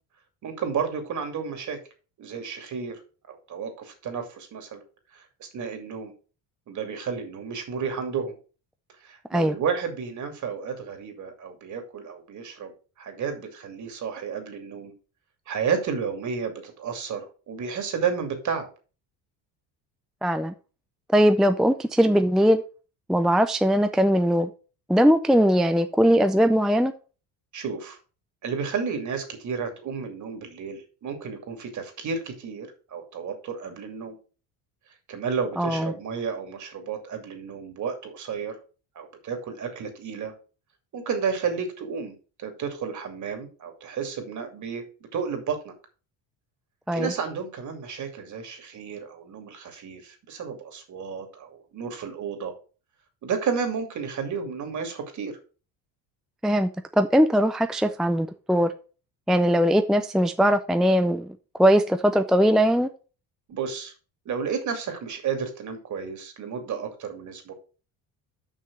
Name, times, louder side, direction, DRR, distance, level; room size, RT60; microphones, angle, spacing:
voice 1, 0.4-1.8 2.2-3.0 3.3-4.8 5.1-6.1 6.7-8.3 9.0-12.7 13.0-14.9 15.5-18.7 27.5-28.0 28.4-34.2 35.1-38.6 39.0-40.3 40.9-44.8 45.1-45.7 46.9-52.5 53.2-55.3 63.5-63.9 64.2-67.5, right 6 dB, 45° right, 5 dB, 2.6 m, -32 dB
voice 2, 20.2-20.5 21.1-22.6 23.1-24.5 24.9-26.9 35.6-35.9 46.9-47.1 56.4-56.7 57.0-58.7 59.3-62.9, equal, ahead, 8 dB, 0.4 m, -20 dB
6.4 x 5.7 x 6.2 m, 0.35 s
cardioid pair, 120°, 39 cm